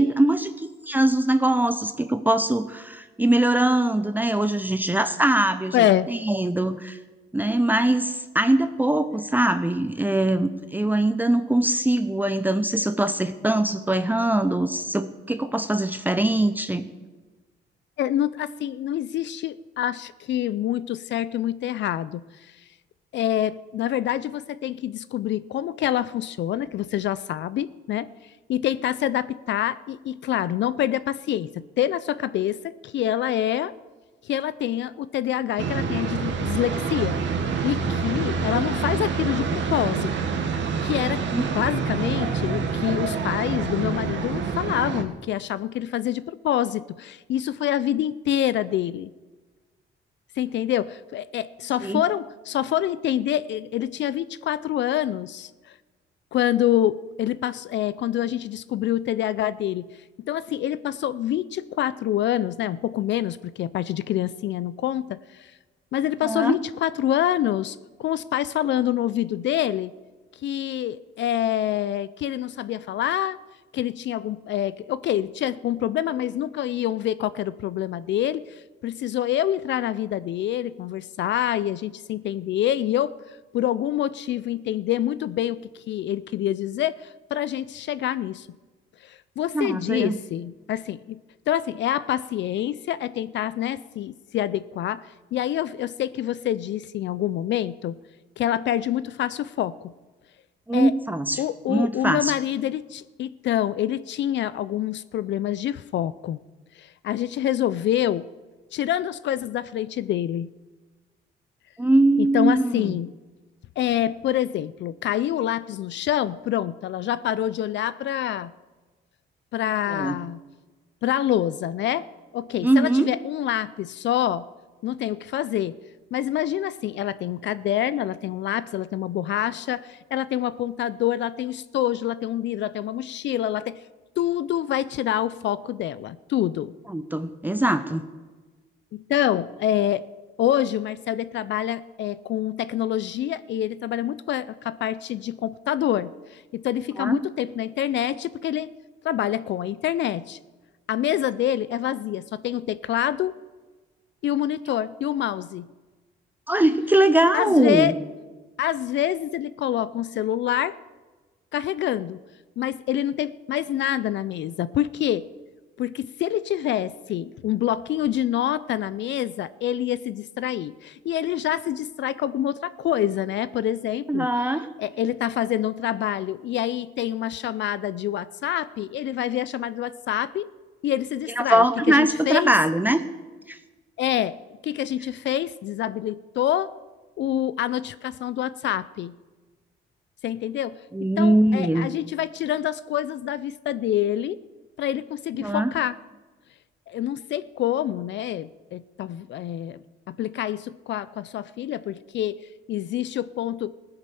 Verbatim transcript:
umas diquinhas, uns negócios, que que eu posso ir melhorando, né. Hoje a gente já sabe, eu já É. entendo, né, mas ainda é pouco, sabe. Eh, eu ainda não consigo ainda não sei se eu tô acertando, se eu tô errando, se eu o que que eu posso fazer diferente. É, não assim, não existe, acho que muito certo e muito errado. Eh, na verdade você tem que descobrir como que ela funciona, que você já sabe, né, e tentar se adaptar e e claro, não perder a paciência. Ter na sua cabeça que ela é que ela tenha o TDAH e que ela tenha dis dislexia, e que ela não faz aquilo de propósito, que era basicamente o que os pais do meu marido falavam, que achavam que ele fazia de propósito. Isso foi a vida inteira dele. Você entendeu? Eh eh, só Sim. foram só foram entender e ele tinha vinte e quatro anos, quando ele pass eh, quando a gente descobriu o TDAH dele. Então assim, ele passou vinte e quatro anos, né, um pouco menos, porque a parte de criancinha não conta, mas ele passou Hã. vinte e quatro anos com os pais falando no ouvido dele que, eh, que ele não sabia falar, que ele tinha algum eh, ok, ele tinha algum problema, mas nunca iam ver qual que era o problema dele. Precisou eu entrar na vida dele, conversar e a gente se entender, e eu, por algum motivo, entender muito bem o que que ele queria dizer, pra gente chegar nisso. Você Ah, veio disse, assim então assim, é a paciência, é tentar, né, se se adequar, e aí eu eu sei que você disse em algum momento que ela perde muito fácil o foco. Eh, Muito fácil, o muito o o meu fácil. marido ele ti então, ele tinha alguns problemas de foco. A gente resolveu tirando as coisas da frente dele. Então Hum. assim, eh, por exemplo, caiu o lápis no chão, pronto, ela já parou de olhar pra Tá. pra pra lousa, né. Ok, se ela tiver Uhum. um lápis só, não tem o que fazer. Mas imagina assim, ela tem um caderno, ela tem um lápis, ela tem uma borracha, ela tem um apontador, ela tem um estojo, ela tem um livro, ela tem uma mochila, ela tem tudo vai tirar o foco dela, tudo. Pronto, exato. Então, eh, hoje o Marcelo ele trabalha, eh, com tecnologia e ele trabalha muito com a com a parte de computador. Então ele fica Tá. muito tempo na internet, porque ele trabalha com a internet. A mesa dele é vazia, só tem o teclado e o monitor e o mouse. Olha, que Às ve legal! às vezes ele coloca um celular carregando, mas ele não tem mais nada na mesa. Por quê? Porque se ele tivesse um bloquinho de nota na mesa, ele ia se distrair. E ele já se distrai com alguma outra coisa, né. Por exemplo, Aham. eh, ele tá fazendo um trabalho e aí tem uma chamada de WhatsApp, ele vai ver a chamada do WhatsApp e ele se E não distrai. O que volta que a mais gente para o fez? trabalho, né. É, o que que a gente fez? Desabilitou o a notificação do WhatsApp. Você entendeu? Então, eh, a Hum. gente vai tirando as coisas da vista dele, pra ele conseguir Tá. focar. Eu não sei como, né, eh, talv eh, aplicar isso com a com a sua filha, porque existe o ponto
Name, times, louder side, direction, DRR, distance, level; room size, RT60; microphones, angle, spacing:
voice 1, 0.0-7.0 7.3-16.9 41.3-41.4 51.8-52.0 66.2-66.6 89.5-90.2 100.7-101.4 101.7-102.3 111.8-113.0 119.9-120.2 122.6-123.1 136.9-138.0 147.0-147.2 156.5-157.9 174.1-174.7 181.4-183.0 183.5-183.6 190.9-191.9 195.4-195.7, right 1 dB, 10° right, 10 dB, 0.8 m, -22 dB
voice 2, 5.7-6.1 18.0-22.6 23.1-28.1 28.5-33.7 34.2-37.4 37.6-40.3 40.8-49.1 50.4-55.7 56.3-59.9 60.2-65.5 65.9-69.9 70.4-73.4 73.7-83.1 83.5-88.5 89.0-91.2 91.5-98.0 98.4-99.9 100.7-100.9 101.4-106.4 106.8-108.3 108.7-110.5 112.2-113.1 113.8-118.5 119.5-120.4 121.0-122.1 122.3-124.5 124.8-125.8 126.1-133.8 134.2-136.7 138.9-140.0 140.4-148.7 149.0-150.4 150.9-153.4 154.2-155.7 157.3-157.9 158.6-160.8 161.5-162.2 162.6-165.3 165.8-174.3 174.8-180.5 180.8-182.5 184.0-184.3 184.6-186.7 187.2-189.1 190.2-190.8 191.2-194.4 194.8-196.0 196.9-199.8 200.1-203.8, left 12 dB, 65° left, 17 dB, 0.5 m, -26 dB
sound 1, 35.6-45.0, right 5 dB, 70° right, 1.7 m, -27 dB
16.0 x 9.8 x 6.8 m, 1.3 s
cardioid pair, 90°, 20 cm